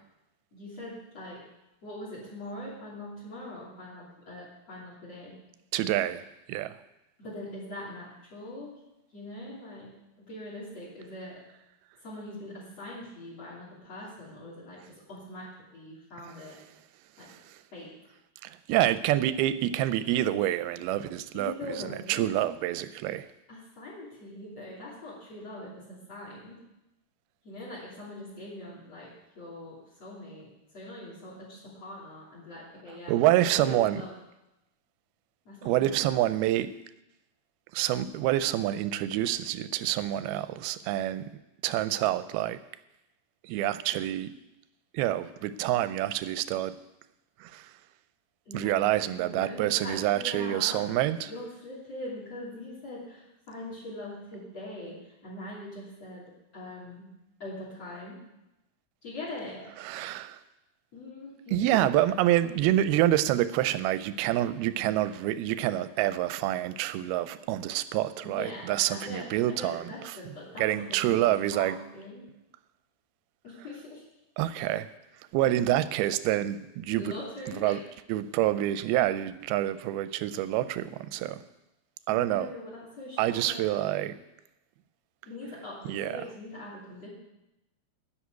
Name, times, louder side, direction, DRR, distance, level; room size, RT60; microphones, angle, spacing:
voice 1, 0.5-1.4 1.8-5.4 7.2-8.8 9.1-9.9 10.3-11.4 12.0-14.8 15.1-16.6 17.2-17.3 17.7-17.9 21.3-22.3 23.5-26.6 27.4-33.1 33.4-34.1 35.5-36.1 48.5-50.9 51.3-56.2 56.5-57.0 57.4-58.2 59.0-59.7 60.9-61.8 68.2-72.2 73.4-74.0 77.0-77.8 82.1-84.0 85.3-87.1, left 1 dB, 40° left, -4 dB, 3.8 m, -42 dB
voice 2, 5.7-6.7 17.3-17.6 18.4-23.3 33.1-34.0 35.6-36.7 37.7-41.3 41.6-42.6 43.4-44.3 44.9-46.8 47.4-47.7 48.5-51.3 59.8-60.4 61.5-70.2 70.6-71.8 74.4-74.9 75.3-77.1 77.5-77.8 78.1-81.4 82.1-82.5 83.2-84.2 85.9-86.2, right 13 dB, 80° right, 13 dB, 2.3 m, -27 dB
11.0 x 6.5 x 9.2 m, 0.91 s
omnidirectional pair, 4.7 m